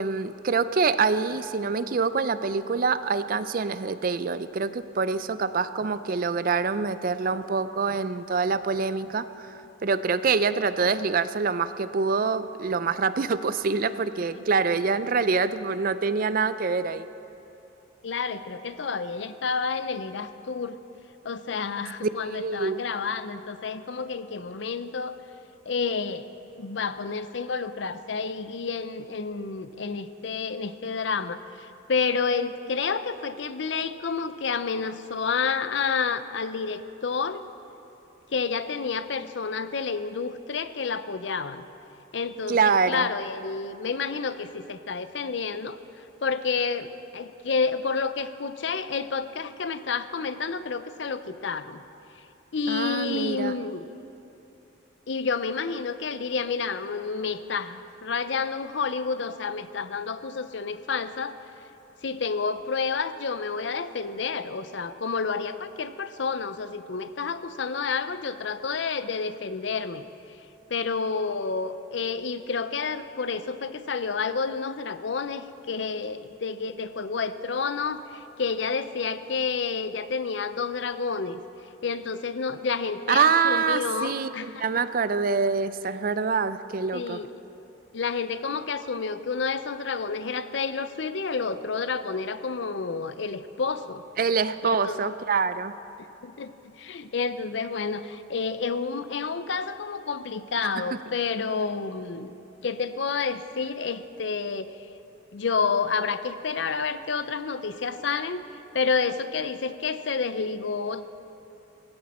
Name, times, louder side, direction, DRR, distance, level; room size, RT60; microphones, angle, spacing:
voice 1, 0.0-9.5 9.8-17.1 22.0-22.8 42.5-43.1 52.7-53.5 83.1-87.2 94.2-95.7 100.8-100.9, right 5 dB, 50° right, 13 dB, 0.4 m, -25 dB
voice 2, 18.0-20.8 21.2-25.1 25.7-26.3 26.6-37.4 38.3-41.7 42.1-45.8 46.2-51.8 52.5-53.8 55.1-61.3 62.0-70.0 70.7-81.4 81.8-84.9 86.9-87.3 87.9-94.0 94.6-95.1 96.2-102.3 102.6-104.7 105.3-108.4 108.7-111.0, left 5 dB, 65° left, 12 dB, 0.6 m, -29 dB
18.0 x 15.5 x 4.3 m, 2.9 s
head